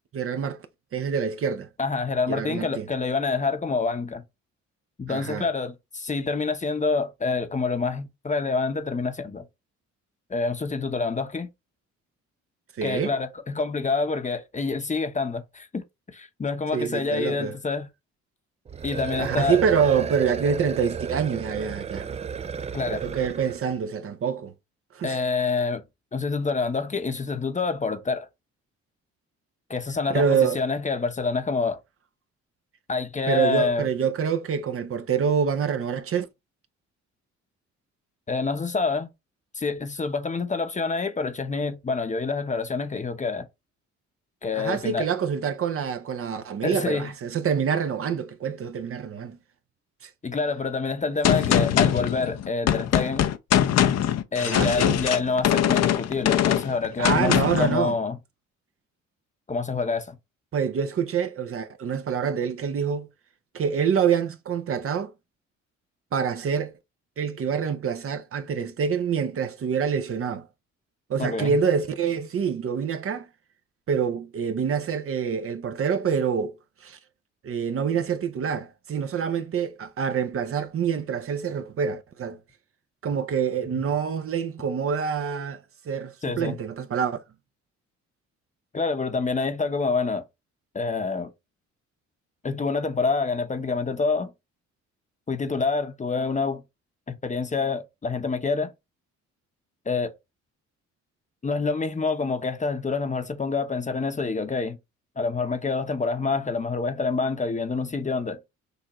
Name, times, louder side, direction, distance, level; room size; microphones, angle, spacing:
voice 1, 0.1-0.6 0.9-1.7 2.3-2.9 5.1-5.5 12.8-13.1 16.7-17.5 19.2-22.1 22.9-24.5 24.9-25.2 30.1-30.6 33.3-36.3 44.5-49.4 50.0-50.1 54.4-55.0 57.0-58.0 60.5-63.1 63.5-65.1 66.1-66.7 67.2-70.5 71.1-73.3 73.9-76.5 76.8-77.0 77.4-82.4 83.0-87.2, right 7 dB, 50° right, 0.7 m, -26 dB
voice 2, 1.8-4.2 5.0-9.5 10.3-11.5 12.8-15.8 16.1-17.9 18.8-19.6 22.7-23.0 25.0-25.8 26.1-28.3 29.7-31.8 32.9-33.9 38.3-39.1 39.5-43.5 44.4-45.1 46.6-47.1 50.2-53.3 54.3-58.2 59.5-60.2 71.2-71.6 86.2-86.6 88.7-90.2 90.7-91.3 92.4-94.3 95.3-96.6 97.1-98.7 99.9-100.1 101.4-104.8 105.2-108.4, left 4 dB, 25° left, 0.8 m, -27 dB
sound 1, 18.6-23.7, right 6 dB, 25° right, 0.3 m, -33 dB
Gunshot gunfire, 51.2-57.7, left 10 dB, 60° left, 0.6 m, -22 dB
6.6 x 2.5 x 3.0 m
cardioid pair, 90°, 30 cm